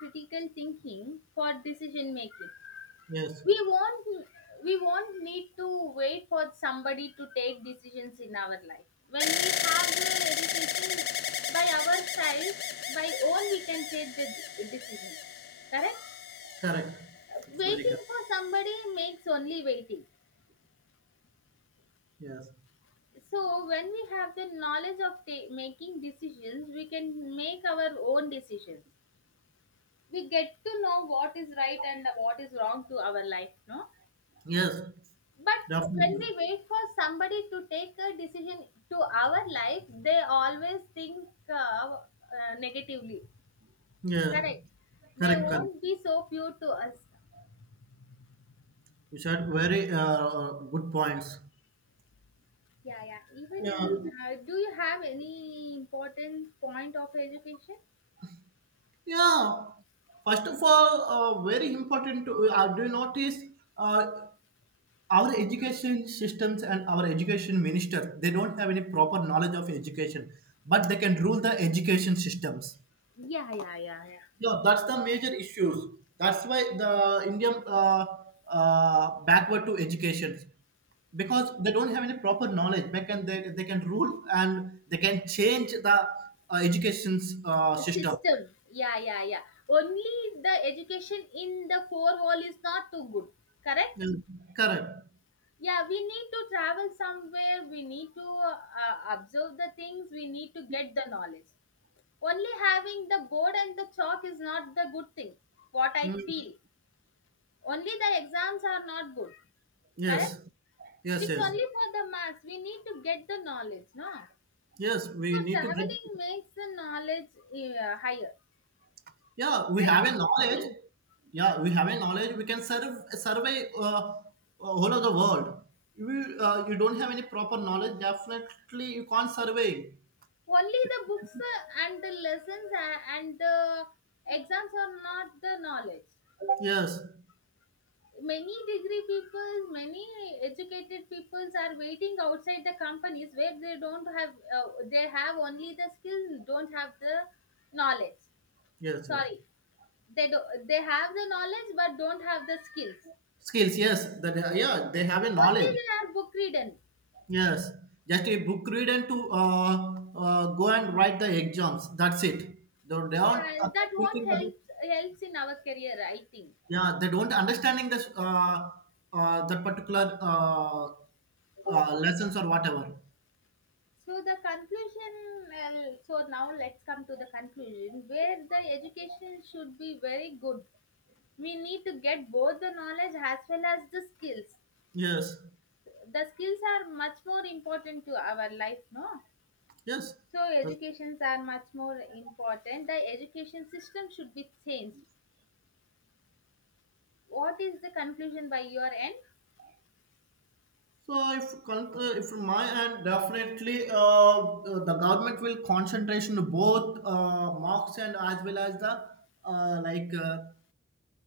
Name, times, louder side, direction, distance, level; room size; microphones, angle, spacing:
voice 1, 0.0-2.9 3.2-8.8 9.1-11.1 11.5-12.6 12.9-15.2 15.7-16.1 17.3-20.0 23.3-28.8 30.1-33.9 35.4-43.3 44.3-44.6 45.2-47.0 52.8-57.8 59.5-59.6 73.2-74.3 87.9-93.3 93.6-94.0 95.6-101.4 102.2-105.3 105.7-106.6 107.6-109.4 110.1-110.3 111.2-114.3 115.3-118.3 119.8-120.0 120.5-120.7 130.5-133.9 134.3-136.0 138.1-147.3 147.7-148.1 149.1-149.4 150.1-153.0 155.4-156.8 163.2-166.5 171.7-171.8 174.1-180.6 181.4-184.4 185.9-189.2 190.3-194.9 197.3-199.2, left 4 dB, 80° left, 0.8 m, -32 dB
voice 2, 3.1-3.5 16.6-17.1 17.7-17.9 22.2-22.5 34.5-34.9 35.7-36.1 44.0-44.4 45.2-45.7 49.1-51.4 53.6-54.1 58.2-58.4 59.1-59.7 60.3-64.3 65.1-70.4 70.7-72.7 74.4-80.5 81.1-88.2 94.0-94.2 94.6-95.0 106.0-106.2 110.0-110.4 110.8-111.5 114.8-115.9 119.4-120.8 121.3-124.2 124.6-125.6 126.0-130.0 136.4-137.1 148.8-149.2 153.5-155.8 157.3-157.8 158.1-162.6 162.9-163.7 164.0-164.5 166.7-168.8 169.1-171.0 171.7-173.0 177.9-178.0 184.9-185.5 189.9-190.1 190.6-190.7 201.1-209.1 209.4-210.5, right 4 dB, 50° right, 0.6 m, -27 dB
sound 1, 9.2-17.2 17.9-18.6, left 10 dB, 50° left, 0.4 m, -33 dB
5.4 x 3.2 x 2.9 m
head